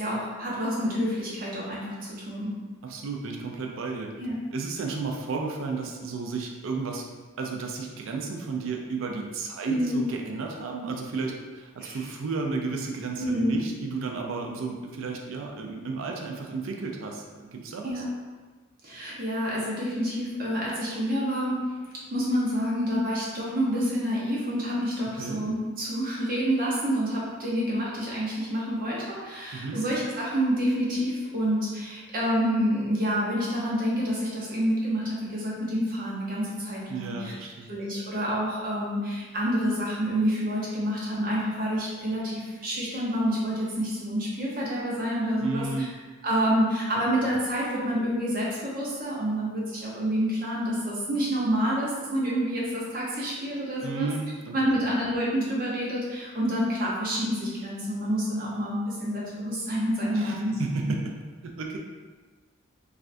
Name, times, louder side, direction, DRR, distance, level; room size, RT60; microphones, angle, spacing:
voice 1, 0.0-2.5 4.2-4.4 9.6-10.0 11.8-12.0 13.2-13.6 17.8-18.1 18.8-21.6 22.1-37.4 37.7-45.9 46.2-54.1 54.5-60.9, equal, 45° right, -6 dB, 0.8 m, -28 dB
voice 2, 2.8-4.1 4.5-7.0 7.4-18.0 25.2-25.4 29.5-29.8 36.9-37.7 45.4-45.9 47.2-47.3 53.8-54.8 60.1-61.2 61.4-61.8, right 4 dB, 75° right, 2 dB, 0.4 m, -33 dB
3.2 x 2.4 x 2.5 m, 1.4 s
head